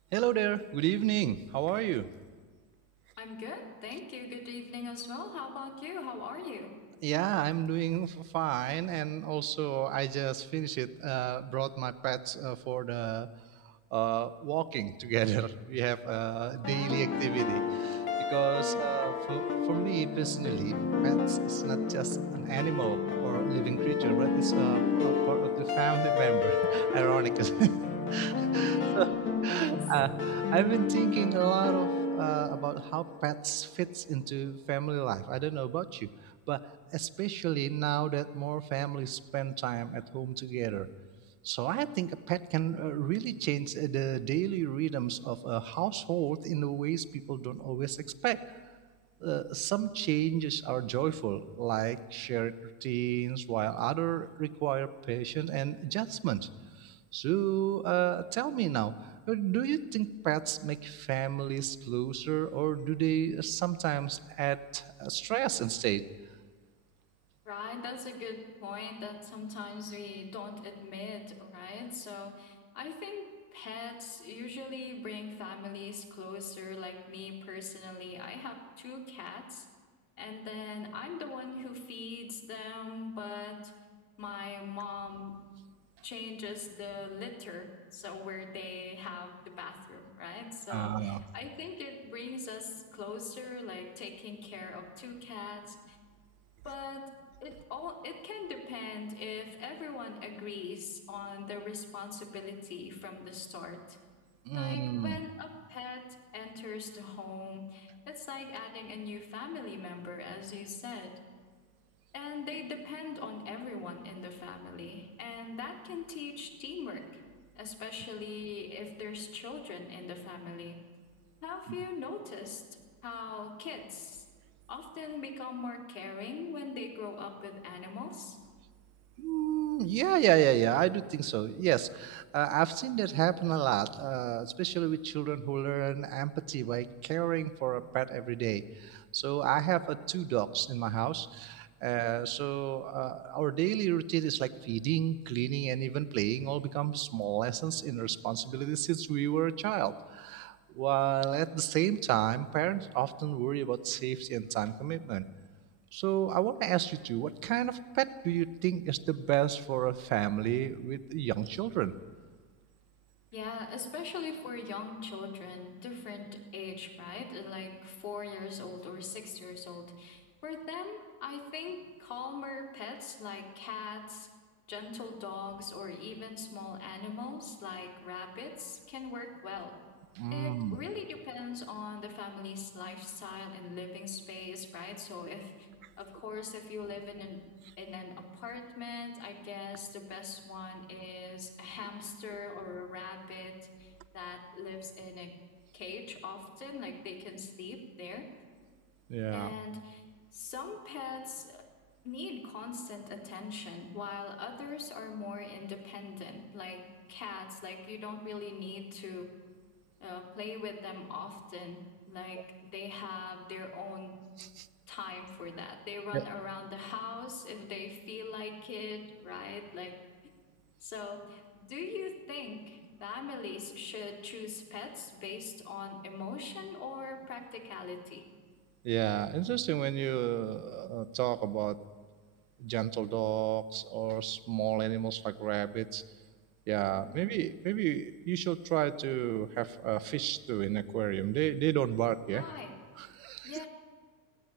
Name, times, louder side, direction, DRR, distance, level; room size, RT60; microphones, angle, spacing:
voice 1, 0.1-2.0 7.0-13.3 13.9-20.7 21.0-27.8 28.1-29.1 29.4-36.6 36.9-40.9 41.4-48.4 49.2-52.5 52.8-56.5 56.8-66.0 90.7-91.2 104.4-105.2 129.2-155.2 155.9-161.9 180.2-180.8 199.1-199.5 214.4-214.7 216.1-216.2 228.8-231.8 232.6-236.0 236.7-242.4 243.0-243.6, right 14 dB, 75° right, 13 dB, 1.1 m, -31 dB
voice 2, 3.2-6.7 16.5-17.1 18.6-18.9 28.6-29.2 29.6-29.8 67.5-73.3 73.5-79.7 80.2-83.7 84.2-85.4 86.0-96.0 96.6-97.1 97.4-104.0 104.5-106.1 106.3-111.1 112.1-117.0 117.6-120.8 121.4-122.6 123.0-124.2 124.7-128.4 142.2-142.3 163.3-174.3 174.7-179.7 180.3-185.7 186.0-187.4 187.8-195.3 195.7-198.3 199.3-200.0 200.3-201.6 202.0-206.8 207.1-209.3 210.0-211.8 212.1-212.4 212.7-214.2 214.9-219.9 220.8-228.2 236.9-237.2 242.3-242.7 243.4-243.7, left 5 dB, 80° left, 2 dB, 4.2 m, -42 dB
sound 1, 16.6-33.5, left 6 dB, 25° left, 1.8 m, -30 dB
17.5 x 17.0 x 8.9 m, 1.5 s
supercardioid pair, 160°, 44 cm